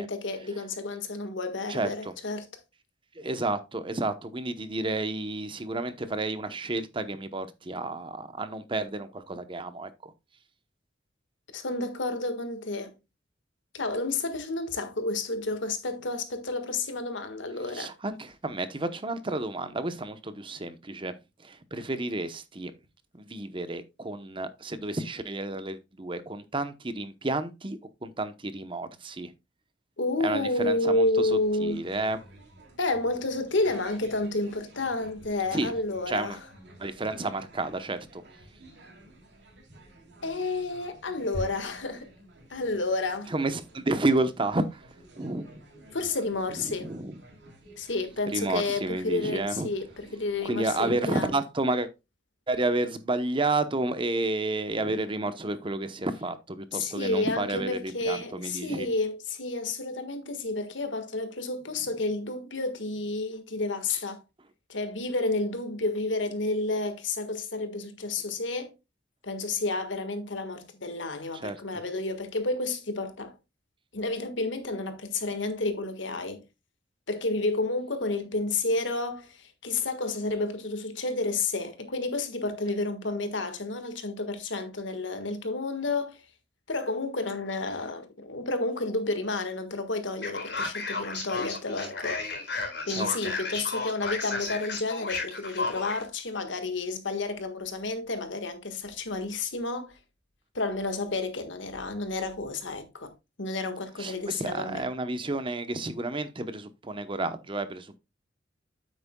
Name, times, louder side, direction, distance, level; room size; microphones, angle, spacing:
voice 1, 0.0-2.5 11.5-12.9 13.7-17.9 30.0-31.8 32.8-36.4 40.2-42.1 42.5-43.3 45.9-46.9 47.8-51.4 56.7-64.2 64.7-68.7 69.2-73.3 73.9-76.4 77.1-86.2 86.7-92.3 92.9-100.0 100.6-103.1 103.4-104.9, left 2 dB, 85° left, 1.6 m, -30 dB
voice 2, 1.7-2.1 3.1-10.1 17.7-22.7 23.1-29.3 30.2-32.2 35.5-35.7 36.1-36.4 36.8-38.2 43.3-44.9 45.2-45.5 46.6-47.2 48.3-49.7 50.4-51.9 52.5-58.9 71.3-71.6 92.9-93.1 104.0-108.0, right 2 dB, 25° right, 0.9 m, -31 dB
sound 1, 31.3-51.0, right 1 dB, 65° right, 3.1 m, -49 dB
Male speech man speaking, 90.2-96.0, left 3 dB, 65° left, 4.3 m, -33 dB
9.3 x 8.2 x 2.3 m
head